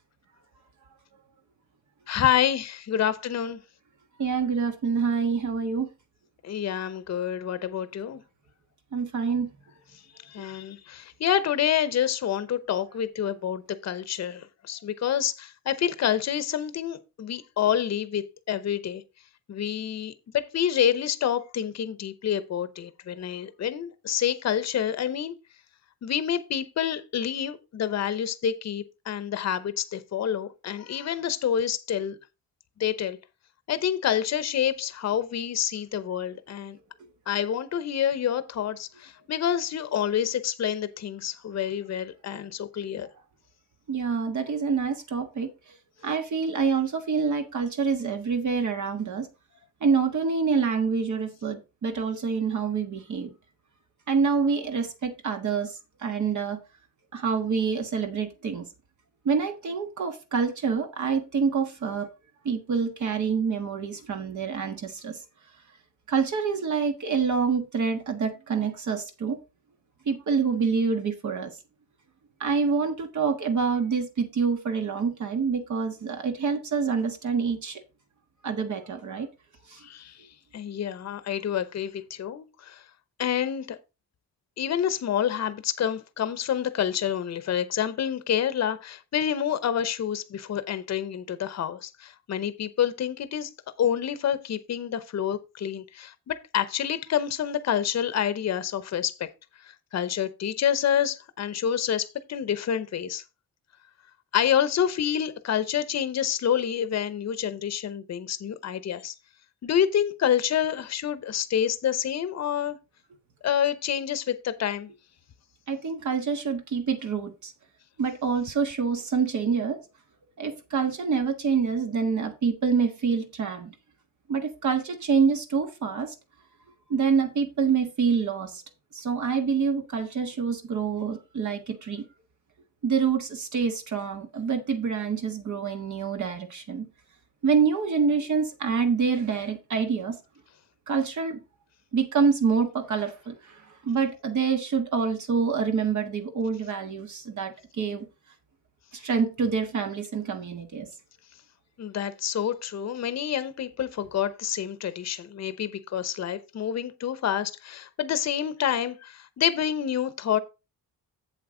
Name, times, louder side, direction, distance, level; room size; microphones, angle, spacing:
voice 1, 2.1-3.6 6.4-8.2 10.2-19.0 19.5-25.4 26.0-32.2 32.8-33.2 33.7-36.8 37.3-43.1 79.8-80.2 80.5-82.8 83.2-83.8 84.6-93.5 93.8-99.3 99.6-103.2 104.3-109.1 109.6-112.8 113.4-114.9 151.8-160.4, left 9 dB, 45° left, 0.8 m, -28 dB
voice 2, 4.2-5.9 8.9-9.5 10.4-10.5 43.9-49.3 49.8-53.3 54.1-56.6 57.1-58.7 59.2-62.1 62.4-65.2 66.1-69.4 70.0-71.5 72.4-77.8 78.4-79.3 79.7-79.8 115.7-117.5 118.0-119.8 120.4-123.7 124.3-126.1 126.9-128.6 128.9-132.0 132.8-136.9 137.4-140.2 140.9-141.4 141.9-148.0 148.9-150.9, right 5 dB, 55° right, 1.5 m, -26 dB
7.9 x 7.8 x 3.8 m
cardioid pair, 130°, 36 cm